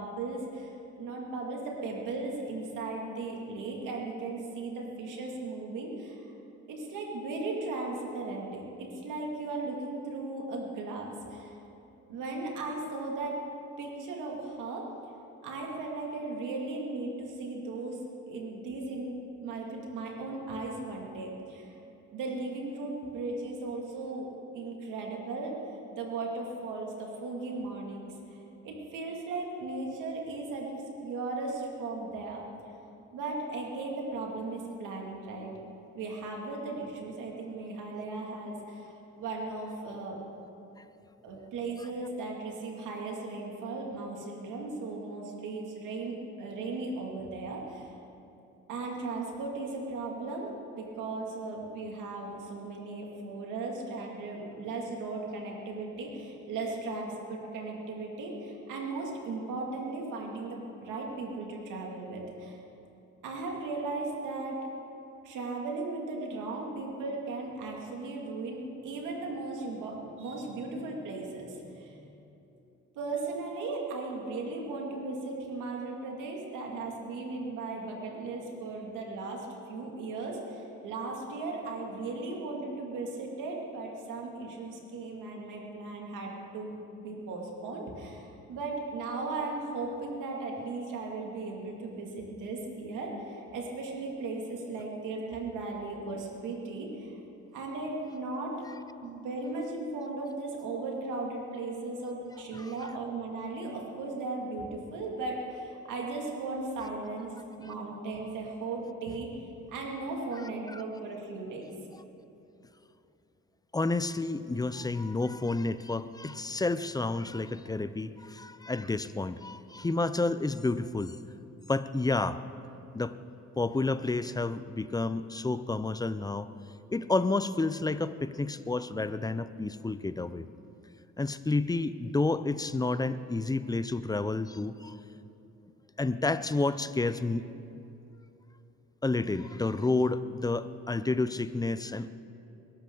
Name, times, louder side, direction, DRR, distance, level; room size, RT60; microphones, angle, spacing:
voice 1, 0.0-6.3 6.7-11.6 12.1-13.4 13.8-14.9 15.4-18.0 18.3-21.8 22.1-32.4 33.1-35.5 35.9-38.9 39.2-40.2 41.2-48.0 48.7-62.6 63.2-64.7 65.2-72.1 73.0-86.7 87.0-97.2 97.5-98.5 99.0-107.3 107.6-109.3 109.7-111.7, right 3 dB, 85° right, -1 dB, 2.5 m, -37 dB
voice 2, 113.7-121.2 121.7-122.4 122.9-123.2 123.6-126.5 126.9-130.5 131.2-135.0 136.0-137.5 139.0-142.1, left 3 dB, 15° left, 13 dB, 0.5 m, -30 dB
22.0 x 12.5 x 3.9 m, 2.8 s
cardioid pair, 90°, 30 cm